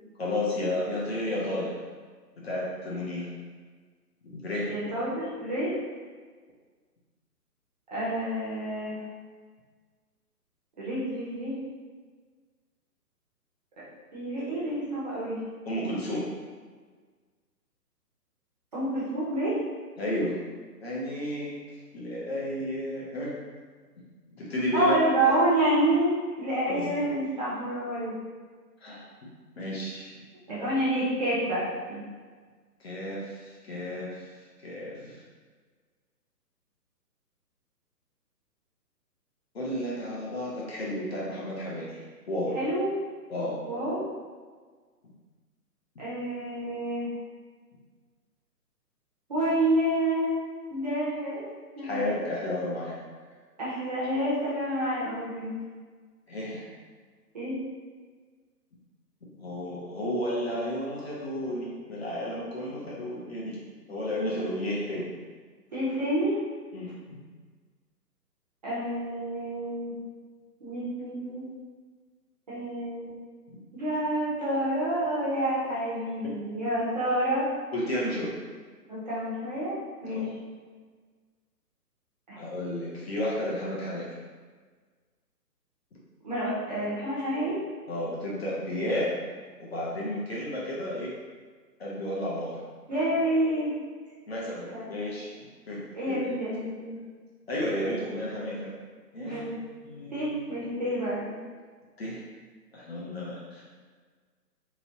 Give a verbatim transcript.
خلاص، يا يا طير يا طائر بتاعت منير. ر. يا طائر ر. آه ري ري ري ري ري ايه ري دي صعبة قوي. ام كلثوم. ام كلثوم ري. ايوه. عينيك لأيام تبتدي اه بإيه؟ يبقى عون عينيك مظبوط. لأيام الشعب والربايب. ماشي. عون عينيك كاف بقى. كاف كاف كاف. كلك على بعضك حلو بتاعت محمد حماقي. واو. حلو. اه. واو. آه وياه ده. حياتك احلى وانا معاك. احلى حياة حلوة انا معاك برضه انت. هه. ايه. هو هو اللي عيونه خدوني من العالم كله خدوني، هي دي. هو اللي عيونه خدوني، يه تاني. ايه تاني. مم. آه يه يه يه. آه يا ترى يا حبيبي يا ترى. قلتيها من شويه. قلتها من شوية اه. ماشي. هقول لك في واحده لمحمد حماقي. ما انا آه محمد حماقي. اه، بتبدا بيا وبعدين كلمه كده ايه، قلبي ولع نار. يا ريت. مثلا لا. ماشي. ايه يا ريت دي يا ستي. ايوه يا ريت اغنيه لحماقي فعلا. يا ماشي. ت. ريت. ماشي ت بقى. ت. احنا قلنا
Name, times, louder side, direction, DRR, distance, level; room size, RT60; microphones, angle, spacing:
voice 1, 0.2-1.8 2.4-3.3 4.2-4.7 15.7-16.2 20.0-20.3 20.8-21.6 21.9-23.3 24.3-25.0 25.2-25.3 26.7-26.9 28.8-29.1 29.6-30.1 30.5-30.7 32.8-34.3 34.6-35.2 39.5-42.6 43.3-43.6 51.8-53.0 56.3-56.7 59.4-63.6 63.9-65.1 66.7-66.9 73.5-73.6 77.7-78.3 80.1-80.2 82.4-84.2 87.9-89.1 89.6-91.1 91.8-92.6 94.3-95.3 95.7-96.2 97.5-98.7 99.1-99.4 99.8-100.3 102.0-102.2 102.7-103.6, left 1 dB, 40° left, -6 dB, 0.7 m, -32 dB
voice 2, 4.6-5.7 7.9-9.0 10.8-11.6 14.1-15.4 18.7-19.6 24.7-28.1 30.5-32.0 42.5-42.9 43.7-44.0 46.0-47.1 49.3-50.3 50.7-51.4 51.8-52.1 53.6-55.5 57.3-57.6 65.7-66.4 68.6-69.9 70.6-71.4 72.5-73.1 73.7-77.5 78.9-79.7 80.0-80.3 82.3-82.4 86.2-87.6 92.9-93.7 94.7-94.8 95.9-97.0 99.2-99.5 100.1-101.3, right 1 dB, 25° right, -9 dB, 0.7 m, -28 dB
3.0 x 2.8 x 2.8 m, 1.5 s
figure-of-eight pair, 145°, 49 cm